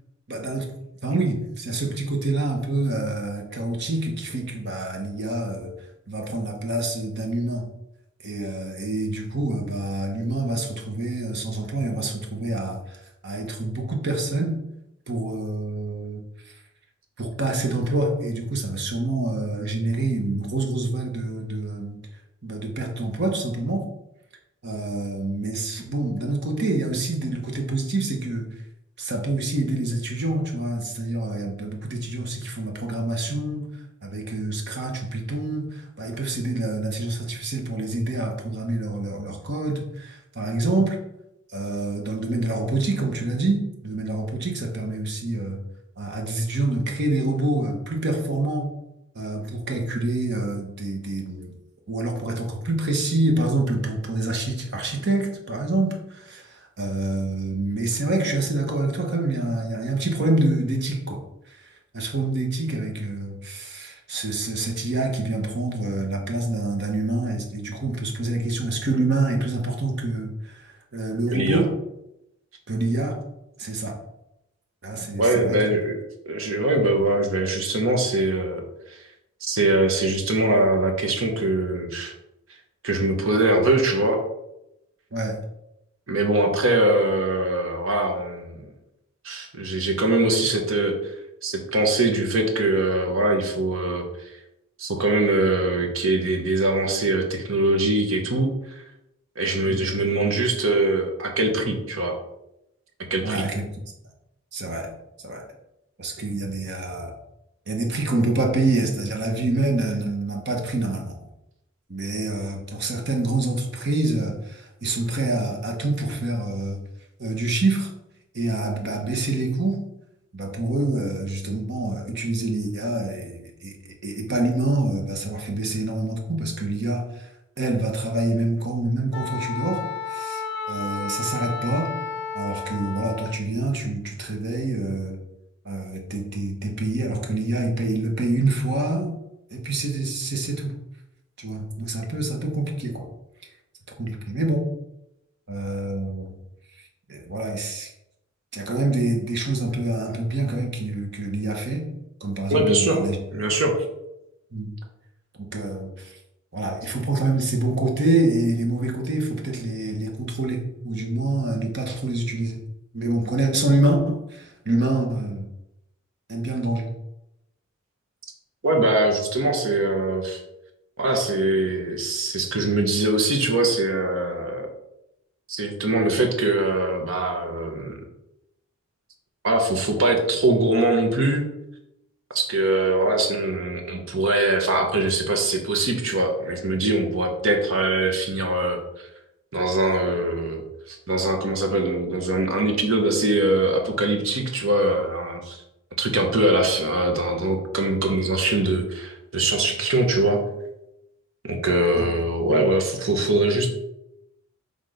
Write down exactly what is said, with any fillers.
Bah, dans le- enfin, oui, c'est ce petit côté-là un peu euh, chaotique qui fait que bah, l'I A euh, va prendre la place d'un humain. Et, euh, et du coup, euh, bah, l'humain va se retrouver euh, sans emploi et on va se retrouver à, à être beaucoup de personnes pour, euh, pour pas assez d'emplois. Et du coup, ça va sûrement euh, générer une grosse, grosse vague de, de, bah, de perte d'emploi, tout simplement. Euh, mais c'est- bon, d'un autre côté, il y a aussi des- le côté positif, c'est que ça peut aussi aider les étudiants, tu vois. C'est-à-dire, il y a beaucoup d'étudiants aussi qui font de la programmation avec euh, Scratch ou Python. Bah, ils peuvent s'aider de la- l'intelligence artificielle pour les aider à programmer leur, leur, leur code. Par exemple, euh, dans le domaine de la robotique, comme tu l'as dit, le domaine de la robotique, ça permet aussi euh, à, à des étudiants de créer des robots euh, plus performants euh, pour calculer euh, des, des- ou alors pour être encore plus précis, par exemple pour, pour des archi- architectes, par exemple. Euh, mais c'est vrai que je suis assez d'accord avec toi quand même, il y a, un il y a- il y a un petit problème de- d'éthique, quoi. Un petit problème d'éthique avec euh, ce- ce- cette I A qui vient prendre euh, la place d'un d'un humain. Et, et du coup, on peut se poser la question, est-ce que l'humain est plus important que euh, le L'I A? robot, que l'I A? C'est ça. Là, c'est c'est Ouais, vrai que... ben, je, ouais, ben, voilà, ben, justement, c'est euh, c'est euh, c'est justement la, la question que, que je me posais un peu, tu vois. Ouais, Mais bon, après, euh, voilà, on- j'ai j'ai quand même aussi cette, euh, cette pensée du fait que, euh, voilà, il faut, euh, faut quand même euh, qu'il y ait des, des avancées euh, technologiques et tout. Et je me, je me demande juste euh, à quel prix, tu vois, à quel ouais, prix. ok, c'est vrai, c'est vrai. Parce qu'il y a des, euh, il y a des prix qu'on ne peut pas payer, c'est-à-dire la vie humaine euh, n'a pas de prix normalement. Mais euh, pour certaines grandes entreprises, euh, ils sont prêts à, à tout pour faire euh, euh, du chiffre et à, bah, baisser les coûts. Bah, pour eux, euh, justement, euh, utiliser l'I A et, et- et- et pas l'humain, euh, bah, ça leur fait baisser énormément de coûts parce que l'I A, elle, va travailler même quand, même quand toi tu dors. Euh, ça s'arrête pas. Alors que voilà, toi tu viens, tu, tu te réveilles, euh, euh, t'es, t'es- t'es payé alors que l'I A, il paye, il le paye une fois et puis c'est c'est- c'est tout. Tu vois, donc c'est un peu, c'est un peu compliqué, quoi. C'est un peu compliqué. Mais bon, euh, et voilà, c'est- il y a quand même des, des choses un peu, un peu bien quand même qui, que l'I A fait, comme par Ouais, bien exemple la, sûr, la bien sûr. génétique. Donc euh, voilà, il faut prendre quand même ses bons côtés et les mauvais côtés, il faut peut-être les, les contrôler, ou du moins euh, ne pas trop les utiliser. Mais bon, connaissant l'humain, l'humain euh, aime bien le danger. Ouais, bah justement, c'est euh, voilà, c'est c'est ce que je me disais aussi, tu vois, c'est euh, c'est justement le fait que euh, bah euh, voilà, faut faut pas être trop gourmand non plus parce que euh, voilà, sinon on, on pourrait, enfin après je sais pas si c'est possible, tu vois, mais je me dis on pourrait peut-être euh, finir euh, dans un euh, dans un comment ça s'appelle dans, dans un, un épisode assez euh, apocalyptique, tu vois, euh, un, un truc un peu à la fin, dans, dans- comme comme dans un film de de science-fiction, tu vois. Donc, Ouais. euh, ouais, ouais, faut, faut- faudrait juste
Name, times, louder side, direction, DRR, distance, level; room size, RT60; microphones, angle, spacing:
voice 1, 0.3-0.7 1.0-5.7 6.1-7.7 8.2-13.0 13.2-14.6 15.1-16.5 17.2-22.0 22.4-23.9 24.6-28.5 29.0-33.6 34.0-41.0 41.5-45.6 46.0-48.7 49.1-51.5 51.9-61.2 61.5-71.7 72.7-73.2 73.6-74.0 74.8-75.7 85.1-85.4 99.6-99.8 103.2-103.6 104.5-104.9 105.2-105.5 106.0-107.1 107.7-111.2 111.9-116.8 117.2-117.9 118.3-119.8 120.3-123.7 124.0-127.3 127.6-131.9 132.3-135.2 135.6-139.1 139.5-140.7 141.4-143.1 144.0-144.7 145.5-146.4 146.8-147.9 148.5-151.9 152.2-153.2 154.5-154.7 155.4-156.2 156.5-162.6 162.9-165.5 166.3-166.9 201.9-202.1, right 2 dB, 55° right, 2 dB, 1.3 m, -26 dB
voice 2, 75.2-76.0 76.3-78.6 79.4-82.1 82.8-84.2 86.1-88.7 89.2-90.9 91.4-94.1 94.8-98.5 99.4-102.2 103.1-103.4 152.5-153.0 153.3-153.7 168.6-170.4 171.0-174.7 175.5-178.0 179.4-181.4 182.3-188.8 189.5-195.6 196.0-200.4 201.4-203.7, right 2 dB, 75° right, 4 dB, 1.2 m, -22 dB
Wind instrument woodwind instrument, 129.1-133.4, left 5 dB, 55° left, 0.6 m, -32 dB
6.0 x 3.6 x 5.0 m, 0.84 s
head